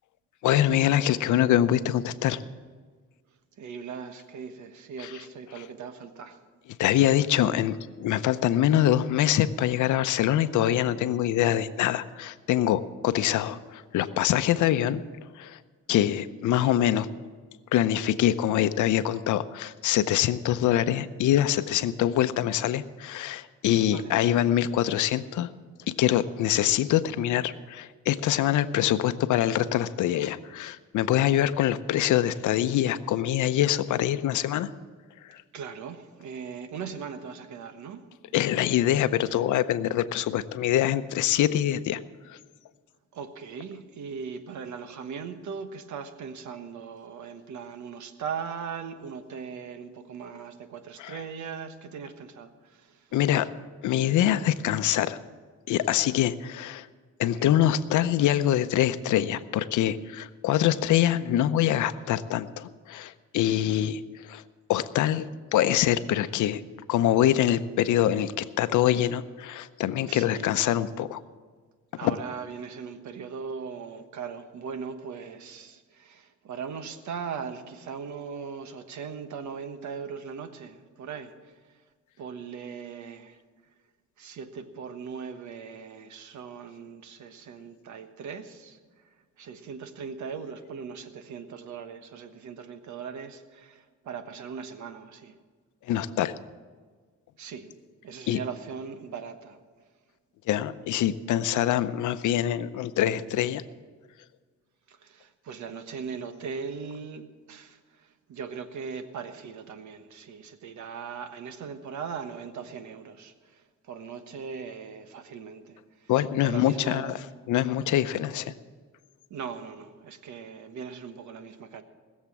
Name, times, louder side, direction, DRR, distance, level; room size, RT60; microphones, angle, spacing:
voice 1, 0.4-2.4 5.0-5.1 6.8-15.0 15.4-15.6 15.9-17.1 17.7-25.5 26.0-34.7 35.2-35.4 38.3-42.0 42.3-42.4 51.0-51.2 53.1-53.5 53.8-55.2 55.7-56.9 57.2-64.4 64.7-66.6 66.9-71.2 72.0-72.1 95.9-96.3 98.3-98.4 100.5-103.6 116.1-117.1 117.5-118.5, left 12 dB, 75° left, 13 dB, 0.7 m, -24 dB
voice 2, 3.5-6.4 16.6-16.8 23.8-24.2 35.5-38.0 43.1-53.1 57.4-57.5 66.2-66.3 70.0-70.6 72.0-81.8 82.2-83.4 84.2-88.8 89.0-95.4 97.4-97.7 98.0-99.6 104.9-116.1 116.4-117.2 119.3-121.8, right 6 dB, 70° right, 9 dB, 1.3 m, -39 dB
19.5 x 7.4 x 7.3 m, 1.5 s
cardioid pair, 90°, 30 cm